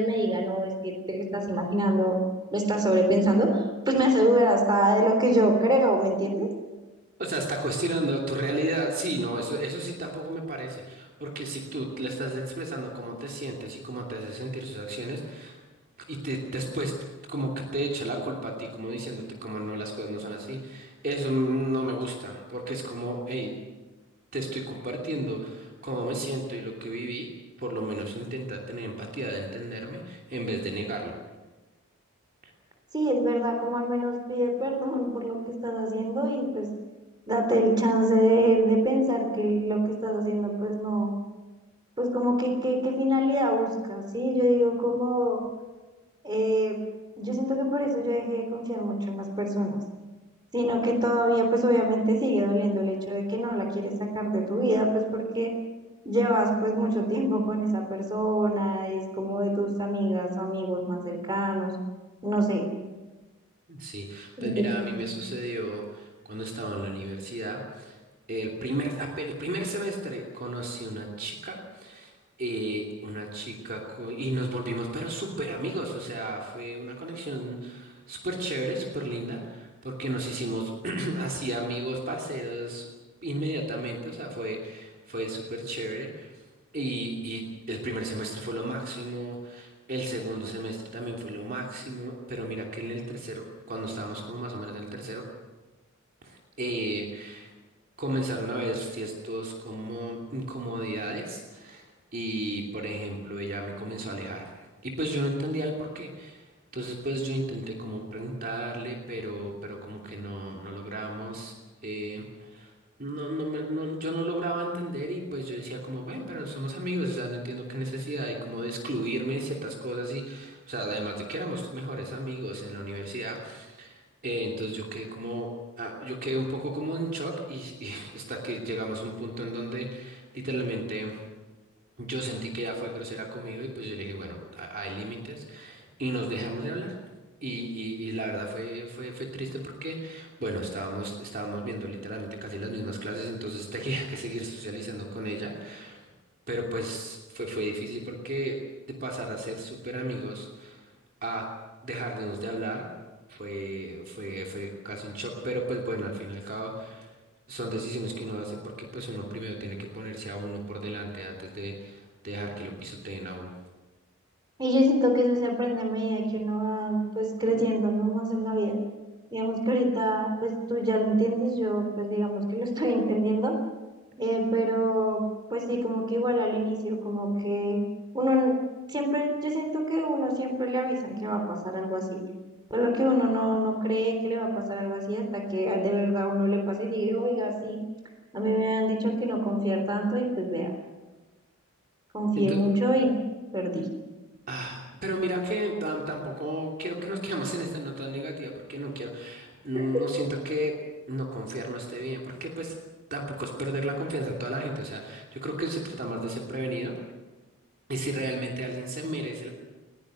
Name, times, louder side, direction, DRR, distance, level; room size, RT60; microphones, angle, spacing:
voice 1, 0.0-2.2 2.5-6.5 32.9-36.7 37.3-41.1 42.0-45.4 46.2-46.8 47.2-49.8 50.5-55.5 56.0-61.7 62.2-62.7 64.4-65.1 164.6-168.8 169.3-173.5 174.2-175.2 175.5-177.8 178.1-178.6 178.9-182.2 182.7-187.8 188.3-190.7 192.1-193.1 193.5-193.9 199.7-199.8, equal, 20° right, 4 dB, 3.5 m, -25 dB
voice 2, 7.2-15.6 16.1-17.0 17.3-23.5 24.3-27.3 27.6-31.1 32.4-32.5 63.7-68.0 68.3-72.1 72.4-82.9 83.2-86.4 86.7-95.2 96.2-97.5 98.0-111.5 111.8-112.7 113.0-125.5 125.8-131.2 132.0-136.9 137.4-146.1 146.5-148.6 148.9-150.9 151.2-151.5 151.8-152.9 153.3-157.2 157.5-163.5 192.4-192.6 194.5-200.8 201.1-202.7 203.1-207.0 207.9-209.5, right 1 dB, 40° right, 0 dB, 2.9 m, -33 dB
20.5 x 17.0 x 7.8 m, 1.2 s
head